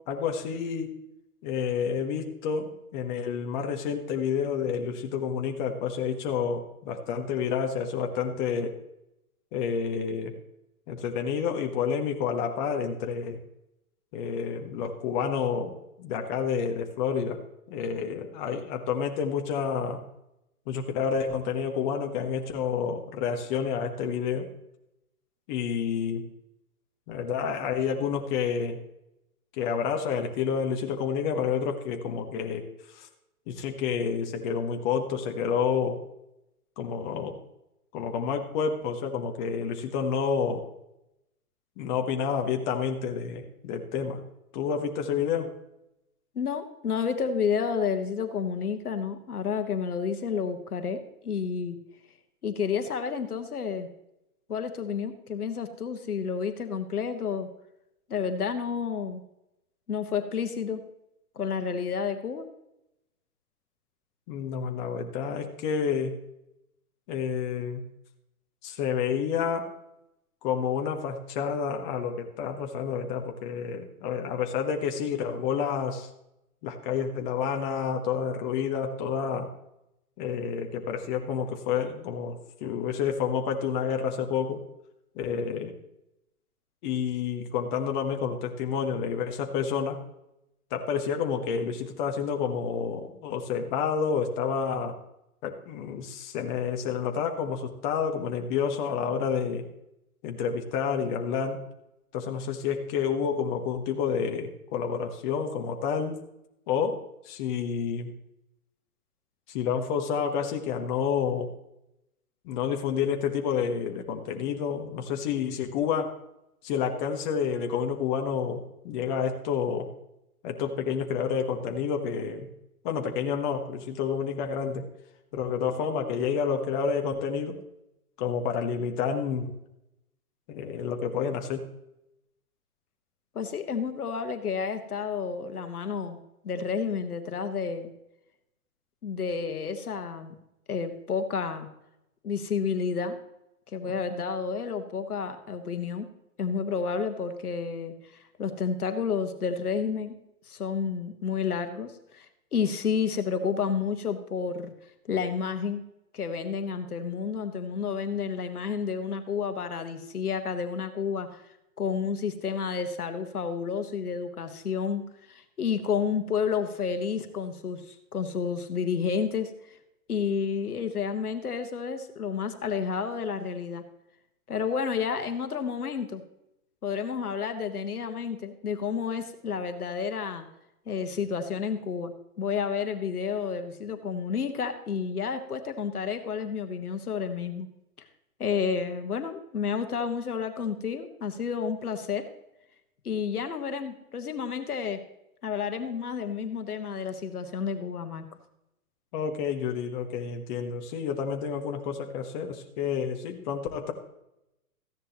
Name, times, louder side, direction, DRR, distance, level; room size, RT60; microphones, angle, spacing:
voice 1, 0.1-0.9 1.4-8.8 9.5-10.3 10.9-13.4 14.1-17.4 17.7-20.0 20.7-24.5 25.5-26.2 27.1-28.8 29.6-33.1 33.5-36.0 36.8-37.3 37.9-40.7 41.8-44.2 44.5-45.5 64.3-66.1 67.1-67.8 68.6-69.7 70.4-76.1 76.6-79.5 80.2-84.6 85.1-85.7 86.8-90.0 90.7-94.9 95.4-99.7 100.2-101.6 102.1-106.2 106.7-108.1 109.5-111.5 112.4-116.2 116.6-119.9 120.4-122.5 122.8-124.9 125.3-127.6 128.2-129.5 130.5-131.7 143.8-144.0 199.1-203.9, left 7 dB, 35° left, 3 dB, 1.4 m, -29 dB
voice 2, 46.3-51.8 52.4-53.9 54.5-57.5 58.1-59.2 59.9-60.8 61.3-62.5 133.3-136.2 136.4-137.9 139.0-140.3 140.7-141.7 142.2-143.1 143.7-146.1 146.4-150.1 150.5-154.7 155.1-155.8 156.1-161.4 161.8-169.8 170.1-173.8 174.5-176.2 176.8-180.5 180.9-187.7 188.4-192.2 193.0-195.0 195.4-198.3, left 6 dB, 75° left, 7 dB, 1.5 m, -30 dB
15.0 x 10.0 x 3.0 m, 0.86 s
hypercardioid pair, 130°, 45 cm